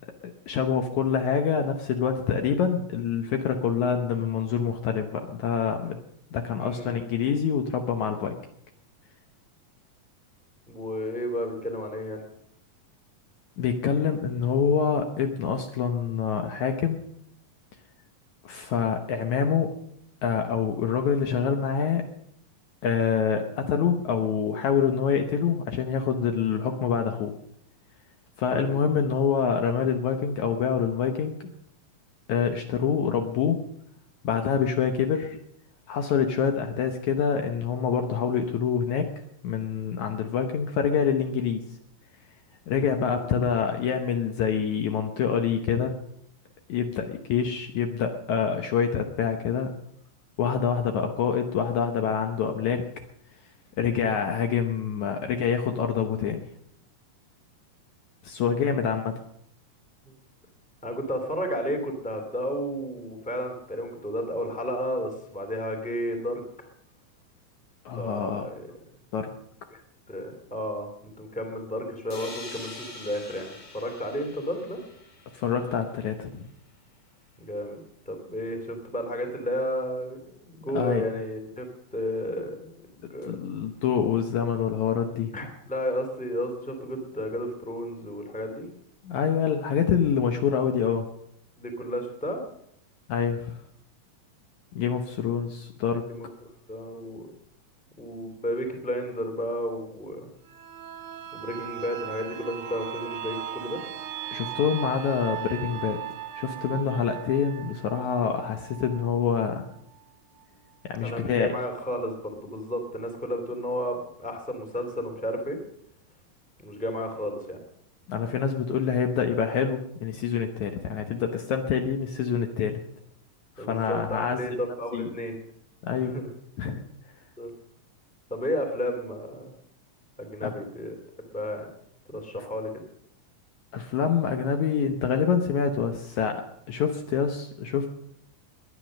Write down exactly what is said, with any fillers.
شبهه في كل حاجة، نفس الوقت تقريبا. الفكرة كلها إن من منظور مختلف بقى. ده ده كان أصلا إنجليزي وتربى مع الفايكنج. وايه بقى بيتكلم عن ايه يعني؟ بيتكلم إن هو ابن أصلا حاكم، فإعمامه آه، أو الراجل اللي شغال معاه آه، قتله أو حاول إن هو يقتله عشان ياخد الحكم بعد أخوه. فالمهم إن هو رماه للفايكنج أو باعه للفايكنج. آه، اشتروه ربوه. بعدها بشوية كبر. حصلت شوية أحداث كده إن هما برضه حاولوا يقتلوه هناك من عند الفايكنج، فرجع للإنجليز. رجع بقى ابتدى يعمل زي منطقة ليه كده، يبدأ جيش، يبدأ آه، شوية أتباع كده. واحدة واحدة بقى قائد، واحدة واحدة بقى عنده أملاك. رجع هاجم، رجع ياخد أرض أبوه تاني. بس هو جامد عامة. انا كنت هتفرج عليه، كنت هبدأه وفعلا تقريبا كنت بدأت اول حلقة، بس بعدها جه دارك. ف آه دارك. اه انت مكمل دارك شوية برضه، مكملتوش في الاخر يعني؟ اتفرجت عليه انت دارك ده؟ اتفرجت على التلاتة. جامد. طب ايه شفت بقى الحاجات اللي هي جوه أي يعني؟ شفت آه، الضوء والزمن والحوارات دي. لا قصدي قصدي شفت كنت جاد اوف ثرونز والحاجات دي؟ أيوة، الحاجات اللي مشهورة أوي دي اه. دي كلها شفتها؟ أيوة، جيم اوف ثرونز، دارك. جيم اوف ثرونز وبيكي بلايندر بقى و... وبريكنج باد، الحاجات دي كلها شفتها، وبريزون بريك كل ده. شفتهم ما عدا بريكنج باد. شفت منه حلقتين بصراحة، حسيت ان هو يعني مش انا مش جاي بتاعي. معايا خالص برضه، بالظبط الناس كلها بتقول ان هو احسن مسلسل ومش عارف ايه، مش جاي معايا خالص يعني. انا في ناس بتقول لي هيبدأ يبقى حلو من السيزون التالت، يعني هتبدأ تستمتع بيه من السيزون التالت. طب فانا بالظبط اعمل ايه هعذب طب في اول نفسي. اتنين؟ ايوه. طب ايه افلام اجنبي أف- بتحبها يعني؟ ترشحها لي كده. افلام اجنبي انت غالبا سمعته، بس شفت يس شفت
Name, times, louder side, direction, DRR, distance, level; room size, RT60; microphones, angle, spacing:
voice 1, 0.2-6.0 6.3-8.4 13.6-17.0 18.4-19.7 20.2-22.1 22.8-27.3 28.4-31.4 32.3-33.6 34.2-35.4 35.9-39.1 39.4-41.6 42.7-45.9 46.7-49.7 50.4-52.8 53.8-56.4 58.2-59.1 67.9-68.5 69.1-69.3 75.3-76.5 80.7-81.1 83.3-85.3 89.0-91.1 93.1-93.6 94.7-96.0 104.3-106.0 106.4-109.7 110.8-111.5 118.1-122.8 123.6-124.6 124.9-125.1 125.8-126.2 126.6-126.8 130.4-130.5 133.7-137.9, left 7 dB, 65° left, 6 dB, 2.2 m, -26 dB
voice 2, 6.5-6.9 10.7-12.2 28.5-28.7 60.0-60.2 60.8-66.4 67.9-68.7 69.7-69.8 70.1-74.8 77.4-77.8 78.1-81.7 81.9-83.5 85.3-88.7 91.6-92.4 96.1-96.3 96.7-97.3 98.0-100.3 101.3-103.8 111.0-115.6 116.6-117.6 123.6-125.4 125.9-126.3 127.4-127.5 128.3-129.5 130.2-131.7 132.1-132.7, equal, 5° left, 4 dB, 2.3 m, -32 dB
sound 1, 72.1-75.9, left 2 dB, 45° left, 4.0 m, -44 dB
sound 2, 100.5-110.0 110.4-110.5, right 11 dB, 65° right, 2.6 m, -38 dB
21.0 x 9.9 x 6.4 m, 0.70 s
omnidirectional pair, 3.9 m